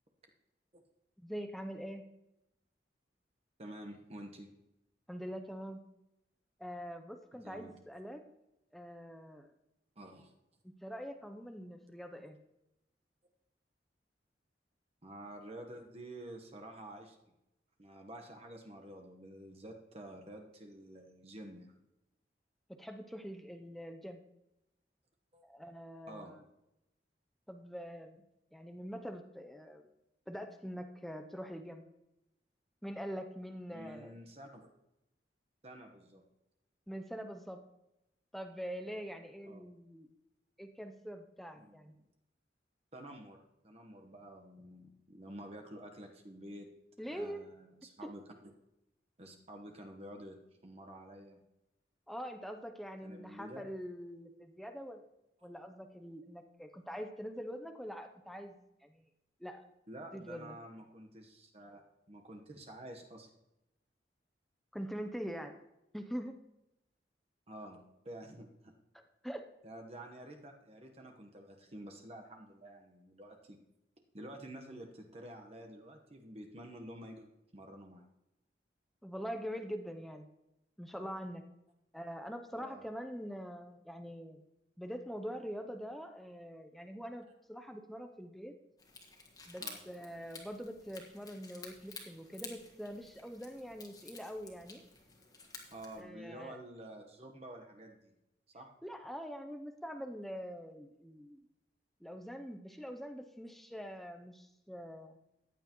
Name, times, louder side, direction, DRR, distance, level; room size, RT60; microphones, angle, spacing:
voice 1, 1.2-2.0 5.1-5.9 6.6-8.3 8.7-9.5 10.6-12.4 22.7-24.2 25.4-26.4 27.5-28.2 28.5-29.9 30.3-31.8 32.8-34.1 36.9-37.6 38.3-40.1 40.6-42.0 47.0-47.5 48.0-48.1 52.1-55.0 55.4-58.6 58.8-59.0 59.4-59.7 60.1-60.6 64.7-65.5 65.9-66.4 68.9-69.4 79.0-80.3 80.8-81.4 81.9-84.4 84.8-88.5 89.5-94.8 96.0-96.6 98.8-101.4 102.0-105.2, equal, ahead, 6 dB, 0.6 m, -44 dB
voice 2, 3.6-4.5 7.4-7.7 10.0-10.3 15.0-17.2 17.8-21.8 25.3-25.4 26.1-26.3 33.7-34.7 35.6-36.2 39.5-39.7 41.5-42.0 42.9-46.7 47.1-48.2 49.2-51.4 53.0-53.7 55.4-55.5 59.9-61.8 62.1-63.3 67.5-68.7 69.6-73.6 74.1-77.3 77.5-78.1 82.5-82.8 89.6-89.8 95.7-98.1 98.5-98.7, right 1 dB, 35° right, 2 dB, 1.1 m, -49 dB
sound 1, 88.8-96.0, left 4 dB, 20° left, 1.5 m, -52 dB
14.5 x 9.3 x 3.0 m, 0.90 s
head